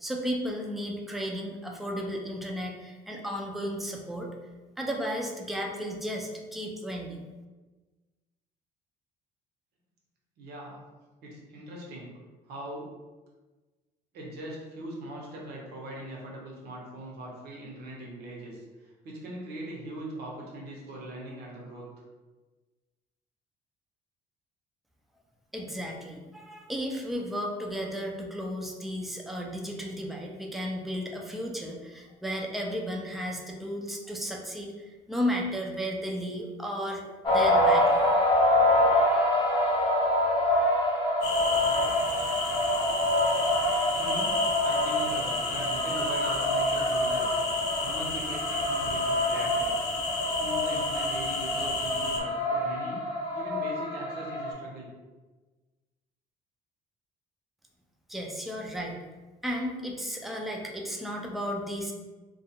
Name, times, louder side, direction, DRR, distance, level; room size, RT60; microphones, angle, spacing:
voice 1, 0.0-4.3 4.8-7.2 25.5-38.0 58.1-59.0 59.4-61.9, equal, ahead, 0 dB, 0.3 m, -34 dB
voice 2, 10.4-10.8 11.2-12.1 12.5-12.9 14.1-21.9 41.6-41.9 44.0-44.4 44.6-47.4 47.8-49.7 50.4-53.0 53.3-54.9, right 1 dB, 75° right, -3 dB, 0.8 m, -40 dB
sound 1, 37.2-54.5, left 1 dB, 30° left, 0.7 m, -26 dB
sound 2, 41.2-52.2, left 3 dB, 80° left, 0.5 m, -33 dB
2.4 x 2.2 x 2.8 m, 1.2 s
cardioid pair, 110°, 17 cm